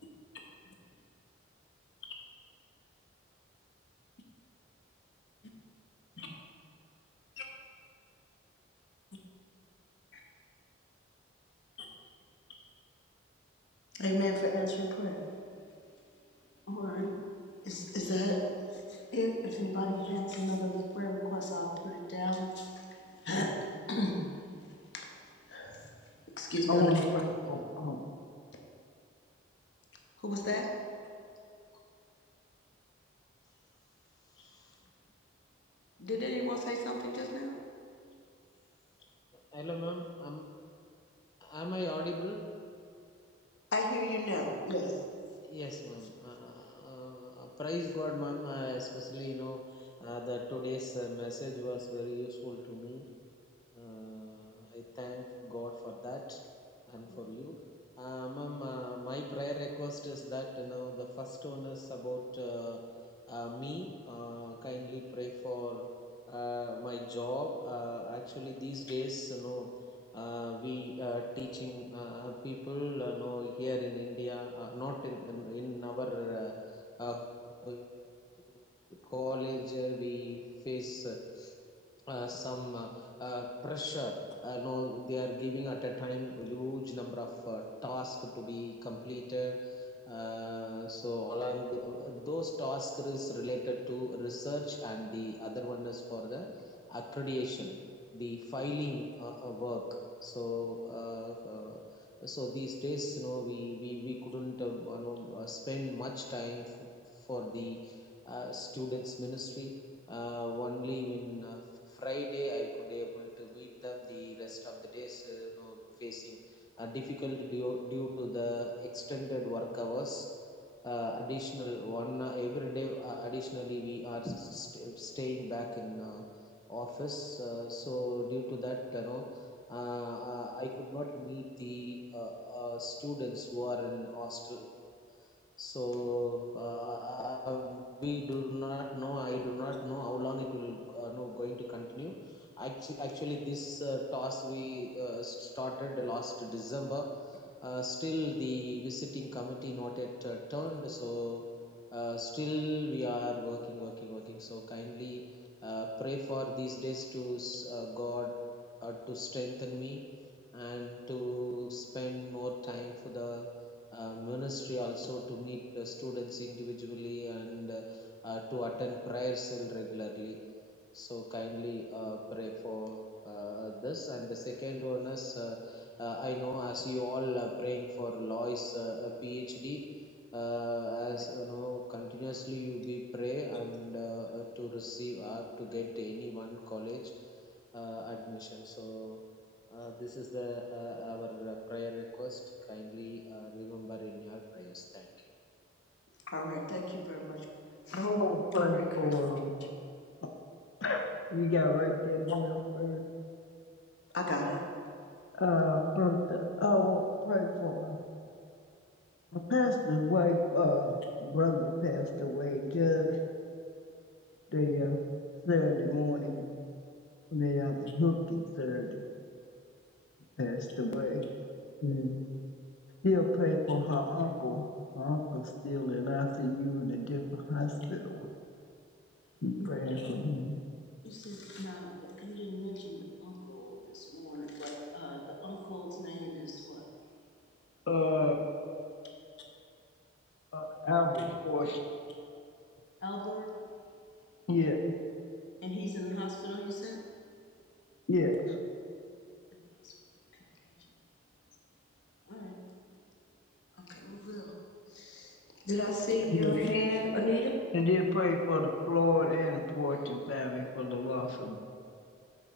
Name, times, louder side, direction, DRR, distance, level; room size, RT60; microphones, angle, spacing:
voice 1, 14.0-15.2 16.7-17.2 17.6-18.5 18.7-22.7 23.2-24.3 24.9-25.1 25.5-25.8 26.4-27.0 30.2-30.7 36.0-37.5 43.7-45.0 57.1-57.2 196.3-197.4 197.9-198.1 198.5-199.2 199.6-199.7 204.1-204.6 229.6-229.7 230.0-230.1 231.0-236.8 243.0-243.7 245.6-247.0 249.8-250.0 252.3-252.6 253.8-254.5 254.9-255.3 255.6-257.5, left 1 dB, 65° left, 1 dB, 1.1 m, -35 dB
voice 2, 26.7-28.0 197.9-199.5 200.8-203.1 205.3-208.0 209.3-213.2 214.5-215.0 215.4-216.4 217.3-219.0 220.4-221.3 221.8-222.2 223.0-224.7 224.9-228.3 229.4-230.5 237.9-238.4 240.5-241.8 244.5-244.8 248.1-248.6 256.3-256.6 257.7-261.5, left 2 dB, 90° left, 4 dB, 0.7 m, -30 dB
voice 3, 39.5-40.5 41.4-42.4 45.4-53.1 53.7-56.4 56.9-57.6 58.0-62.8 63.3-65.8 66.3-69.7 70.1-77.8 79.0-81.5 82.1-97.7 98.1-101.8 102.2-106.9 107.2-109.7 110.1-111.6 111.9-116.4 116.8-120.3 120.8-126.3 126.7-134.7 135.6-151.5 151.9-155.3 155.6-158.4 158.8-160.0 160.5-163.5 163.9-170.4 170.9-179.8 180.3-187.1 187.7-189.2 189.7-192.4 192.7-195.1, left 1 dB, 20° left, 2 dB, 0.5 m, -38 dB
8.9 x 6.1 x 4.3 m, 2.4 s
head